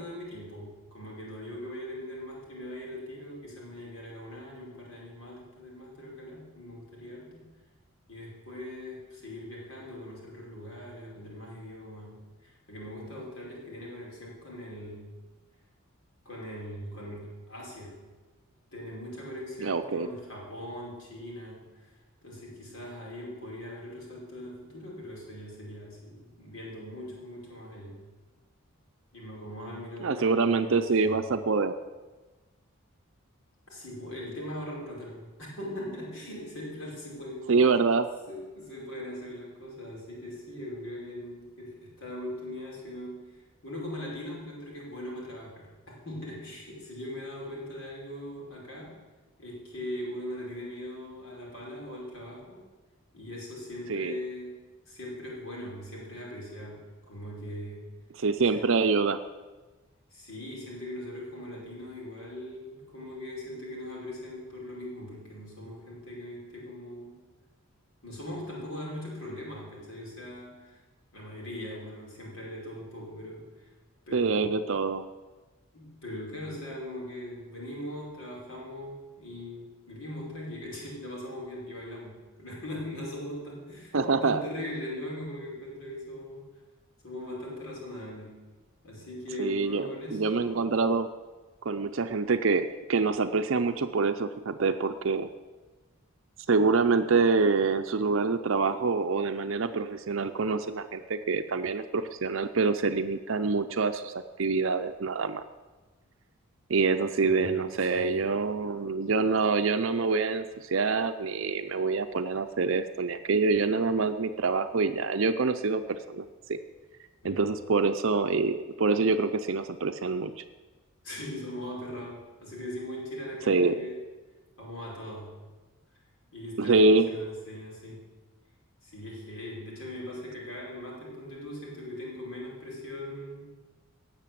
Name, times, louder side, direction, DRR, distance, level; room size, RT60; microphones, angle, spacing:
voice 1, 0.0-7.5 8.1-15.2 16.2-18.0 18.7-21.8 22.2-28.0 29.1-31.2 33.7-37.5 38.3-43.4 43.6-45.7 46.0-48.9 49.4-52.6 53.1-57.9 58.5-58.7 60.1-67.2 68.0-70.8 71.1-73.7 74.1-74.8 75.7-86.5 87.0-88.4 88.8-90.7 107.2-108.3 117.2-117.4 121.0-124.0 124.6-125.3 126.3-128.0 128.8-133.5, left 1 dB, 75° left, -3 dB, 5.0 m, -40 dB
voice 2, 19.6-20.1 30.0-31.8 37.5-38.1 53.9-54.2 58.2-59.2 74.1-75.1 83.9-84.4 89.4-89.8 90.1-91.1 91.6-95.3 96.5-104.1 104.4-105.4 106.7-116.6 117.2-120.4 123.5-123.8 126.6-127.1, right 4 dB, 65° right, 8 dB, 0.6 m, -26 dB
17.5 x 6.7 x 7.6 m, 1.2 s
head